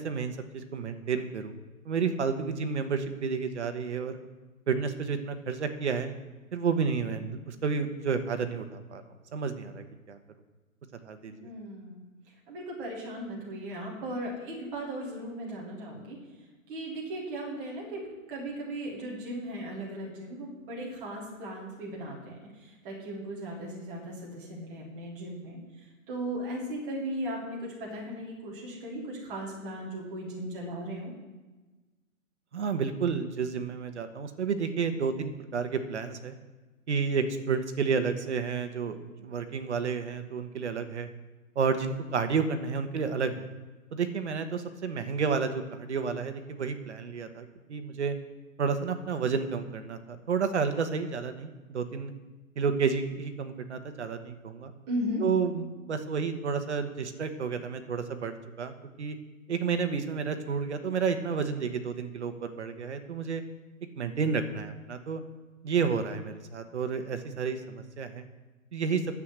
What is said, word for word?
कैसे मैं इन सब चीज़ को मेंटेन करूँ? तो मेरी फालतू की जिम मेंबरशिप भी देखिए जा रही है और फ़िटनेस पे जो इतना खर्चा किया है, फिर वो भी नहीं मैं उसका भी जो है फ़ायदा नहीं उठा पा रहा हूँ। समझ नहीं आ रहा कि क्या करूँ? कुछ सलाह दीजिए। हुँ। अ, बिल्कुल परेशान मत होइए आप, और एक बात और ज़रूर मैं जानना चाहूँगी कि देखिए क्या होता है ना कि कभी-कभी जो जिम है, अलग-अलग जिम, वो बड़े ख़ास प्लान्स भी बनाते हैं ताकि उनको ज़्यादा से ज़्यादा सदस्य मिलें अपने जिम में। तो ऐसे कभी आपने कुछ पता करने की कोशिश करी, कुछ ख़ास प्लान जो कोई जिम चला रहे हों? हाँ, बिल्कुल, जिस जिम में मैं जाता हूँ उसमें भी देखिए दो तीन प्रकार के प्लान्स हैं कि एक स्टूडेंट्स के लिए अलग से हैं, जो वर्किंग वाले हैं तो उनके लिए अलग है और जिनको कार्डियो करना है उनके लिए अलग है। तो देखिए मैंने तो सबसे महँगे वाला जो कार्डियो वाला है देखिए वही प्लान लिया था, क्योंकि मुझे थोड़ा-सा ना अपना वज़न कम करना था। थोड़ा-सा हल्का-सा ही, ज़्यादा नहीं, दो तीन किलो केजी ही कम करना था, ज़्यादा नहीं कहूँगा। हुँ, हुँ। तो बस वही थोड़ा-सा डिस्ट्रैक्ट हो गया था मैं, थोड़ा-सा बढ़ चुका, क्योंकि एक महीने बीच में मेरा छूट गया, तो मेरा इतना वज़न देखिए दो तीन किलो ऊपर बढ़ गया है, तो मुझे एक मेंटेन रखना है अपना, तो ये हो रहा है मेरे साथ और ऐसी सारी समस्या है। तो यही सब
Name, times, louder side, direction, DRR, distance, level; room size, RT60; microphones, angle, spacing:
voice 1, 0.0-1.5 1.8-4.2 4.7-6.1 6.5-9.0 9.3-10.2 11.0-11.3 32.5-36.4 36.9-41.1 41.5-43.5 43.9-48.1 48.6-52.1 52.6-54.7 55.2-59.2 59.5-63.4 63.9-65.2 65.6-68.3 68.7-69.0, right 5 dB, 55° right, 8 dB, 1.2 m, -31 dB
voice 2, 11.3-12.0 12.5-16.2 16.7-31.1 54.9-55.2, right 1 dB, 5° right, -4 dB, 0.9 m, -37 dB
9.7 x 7.5 x 7.9 m, 1.2 s
hypercardioid pair, 175°, 41 cm